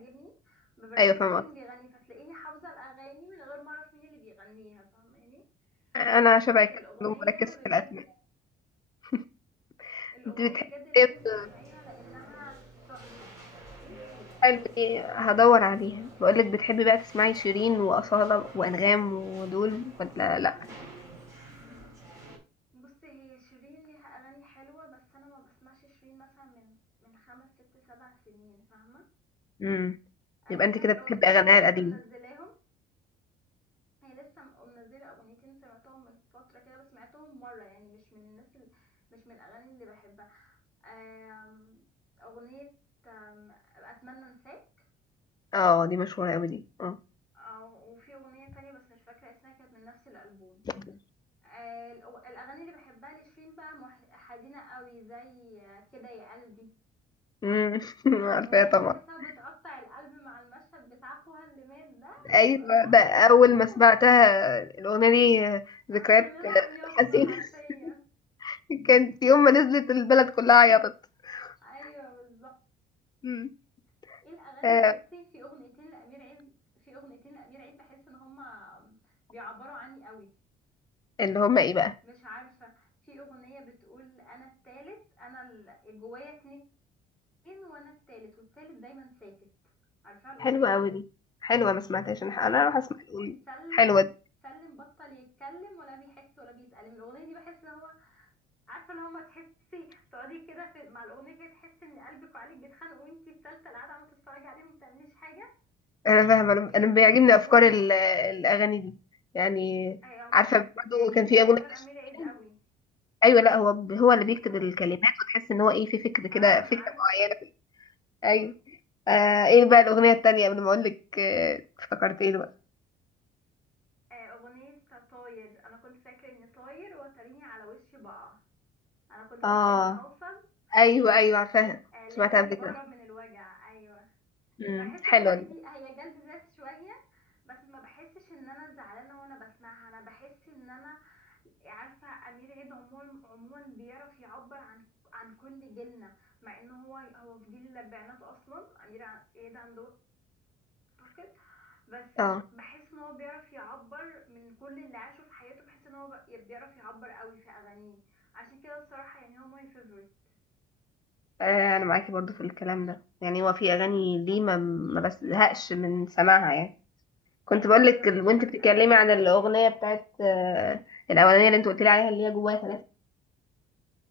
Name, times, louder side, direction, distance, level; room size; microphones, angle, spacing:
voice 1, 0.0-5.4 6.2-8.2 10.1-13.3 13.8-14.4 22.7-29.0 30.5-32.5 34.0-41.9 42.2-42.7 43.0-44.9 47.3-50.6 51.4-56.7 58.4-63.9 65.9-68.0 71.6-72.5 74.2-76.5 76.8-80.3 82.0-86.6 87.4-89.3 90.0-90.8 92.4-92.7 93.2-94.1 94.4-98.3 98.7-99.4 99.7-105.5 106.7-107.7 110.0-110.4 110.8-112.5 114.4-114.7 116.3-117.0 124.1-128.4 129.1-130.5 131.9-134.1 134.7-144.9 145.1-149.9 151.0-152.2 152.5-160.0 167.9-169.0 169.3-169.5, equal, 5° left, 3.5 m, -49 dB
voice 2, 1.0-1.4 5.9-6.7 7.0-7.3 7.6-8.0 9.1-9.2 9.8-10.6 10.9-11.5 14.4-20.6 29.6-30.0 30.5-31.9 45.5-47.0 57.4-58.9 62.3-66.6 67.0-67.4 67.8-67.9 68.4-70.9 71.2-71.5 73.2-73.5 74.6-74.9 81.2-81.9 90.4-91.0 91.4-92.8 93.1-93.4 93.7-94.1 106.0-108.9 109.3-110.0 110.3-111.6 112.2-112.3 113.2-116.6 117.0-117.3 118.2-118.5 119.1-121.6 121.9-122.5 129.4-130.0 130.7-131.8 132.2-132.7 134.6-135.4 152.2-152.4 161.4-163.0 163.2-166.7 167.5-172.8, left 6 dB, 25° left, 0.5 m, -22 dB
sound 1, 11.1-22.4, right 1 dB, 20° right, 3.4 m, -49 dB
5.5 x 4.5 x 5.2 m
cardioid pair, 110°, 17 cm